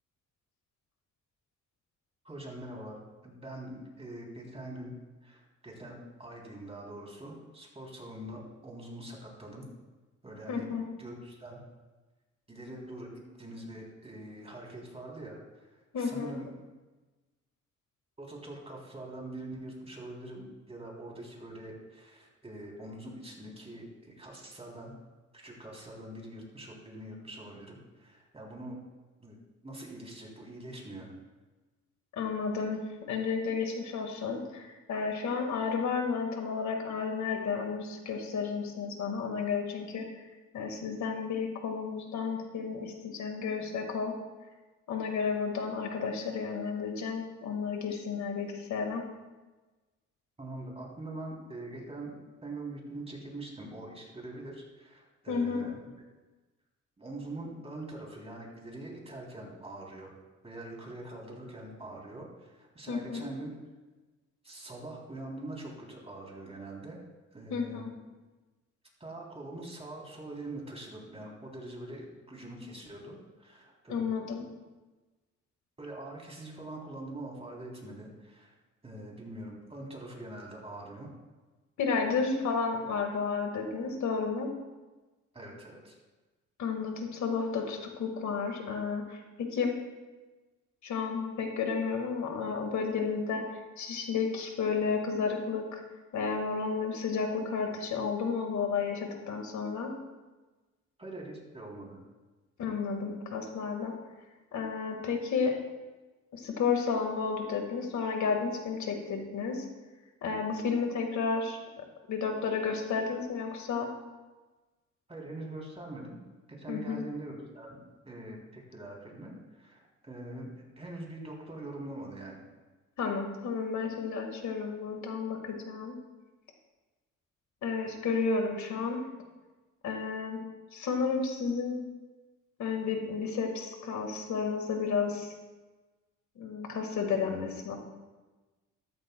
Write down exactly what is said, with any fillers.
Hocam merhabalar. Ben e, geçen gün, geçen ay diyeyim daha doğrusu, spor salonunda omzumu sakatladım. Böyle Hı hani hı, göğüsten ileri doğru ittiğimiz bir e, hareket vardı ya. hı hı. Sanırım rotator kaflardan birini yırtmış olabilirim ya da oradaki böyle e, omuzun içindeki e, kaslardan, küçük kaslardan biri yırtmış, ol- birini yırtmış olabilirim. Ya bunu e, nasıl iyileşecek? Bu iyileşmiyor. Anladım. Öncelikle geçmiş olsun. Ee, şu an ağrı var mı? Tam olarak ağrı nerede? Onu gösterir misiniz bana? Ona göre çünkü e, sizden bir kolunuzdan birini isteyeceğim. Göğüs ve kol. Ona göre buradan arkadaşları yönlendireceğim. Onları girsinler bilgisayara. Tamamdır. Aslında ben e, geçen geçen yıl bir film çekilmiştim. O işi görebilir. Hı hı. E, Omzumun ön tarafı yani ileriye iterken ağrıyor veya yukarıya kaldırırken ağrıyor. Hı Mesela hı. geçen gün sabah uyandığımda çok kötü ağrıyor genelde. E, Hı hı. Sağ kolumu sağ sol elimle taşıdım. Yani o derece böyle gücümü kesiyordu. E, Anladım. Böyle ağrı kesici falan kullandım ama fayda etmedi. E, bilmiyorum. Ön tarafı genelde ağrıyor. Bir aydır falan var bu ağrı dediniz. Doğru mu? Evet, evet. Anladım. Sabahta tutukluk var. Ee, peki şu an pek göremiyorum ama e, o bölgenizde şişlik, böyle kızarıklık veya normalde bir sıcaklık artışı oldu mu bu olay yaşadıktan sonra? Hayır, hayır, hiçbir şey olmadı. Anladım kaslarda. Ee, peki spor salonunda oldu dediniz. Sonra geldiniz film çektirdiniz. Ee, bu filmi tekrar bir doktora gösterdiniz mi yoksa? Hayır, henüz göstermedim. Hı Geçen hı. geldiğimde gösterdim. E, çektiler filmi. Ee, Henüz bir doktor yorumlamadı yani. Tamam, tamam ben şimdi açıyorum buradan bakacağım. Evet görüyorum şu an. Ee, sanırım sizin ön bi- biceps kaslarınızda biraz ım, kas zedelenmesi var.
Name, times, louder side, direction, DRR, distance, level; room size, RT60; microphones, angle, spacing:
voice 1, 2.2-4.9 5.2-9.6 10.2-10.7 11.0-11.6 12.5-16.4 18.2-24.9 25.3-28.8 29.2-29.4 29.6-31.1 50.4-52.1 52.4-55.9 57.0-60.1 60.4-63.6 64.4-67.0 67.3-68.0 69.0-74.1 75.8-78.5 78.8-81.1 85.3-86.0 101.0-102.0 115.1-116.2 116.5-122.4, right 1 dB, 20° right, -2 dB, 3.4 m, -44 dB
voice 2, 10.5-10.9 15.9-16.3 32.1-32.8 33.1-40.2 40.5-44.1 44.9-49.0 55.3-55.7 62.9-63.3 67.5-67.9 73.9-74.4 81.8-84.5 86.6-89.8 90.8-95.8 96.1-99.9 102.6-103.9 104.5-105.5 106.3-109.7 110.2-111.6 112.1-113.9 116.7-117.0 123.0-126.0 127.6-129.0 129.8-130.4 130.7-131.8 132.6-135.3 136.4-137.8, left 5 dB, 70° left, 4 dB, 1.9 m, -32 dB
13.5 x 12.0 x 2.3 m, 1.2 s
cardioid pair, 90°, 30 cm